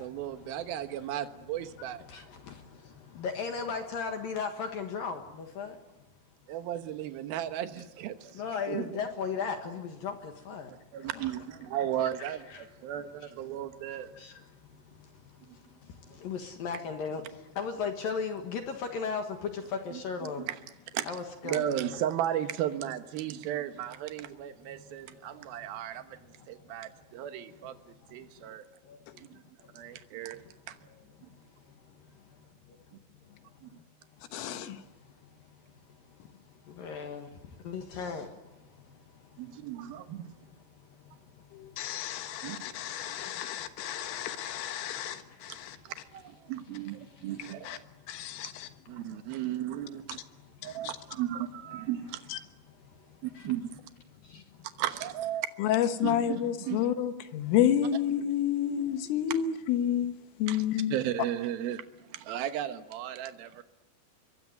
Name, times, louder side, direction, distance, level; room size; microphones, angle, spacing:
voice 1, 0.0-2.0 6.5-8.4 8.7-9.0 10.9-14.1 19.9-20.6 20.9-21.1 21.4-26.2 26.5-27.7 28.1-28.6 29.2-29.4 29.7-30.4 30.7-30.8 33.6-33.7 39.4-40.3 42.4-42.6 45.8-47.8 48.9-50.2 50.6-52.2 53.2-53.8 54.8-55.5 56.0-56.9 60.5-61.8 62.1-63.6, right 11 dB, 75° right, 2.2 m, -35 dB
voice 2, 3.2-5.2 5.6-5.7 8.4-10.1 10.5-10.7 11.1-11.2 16.2-17.2 17.6-19.2 19.9-20.5 21.1-21.8 36.8-37.3 37.7-38.3, left 5 dB, 60° left, 2.6 m, -34 dB
voice 3, 34.3-34.8 41.5-45.8 47.4-47.8 48.1-48.7 50.6-50.7 52.3-52.4 55.6-60.1 60.4-61.0, left 10 dB, 80° left, 3.9 m, -30 dB
24.5 x 23.0 x 9.4 m
omnidirectional pair, 5.9 m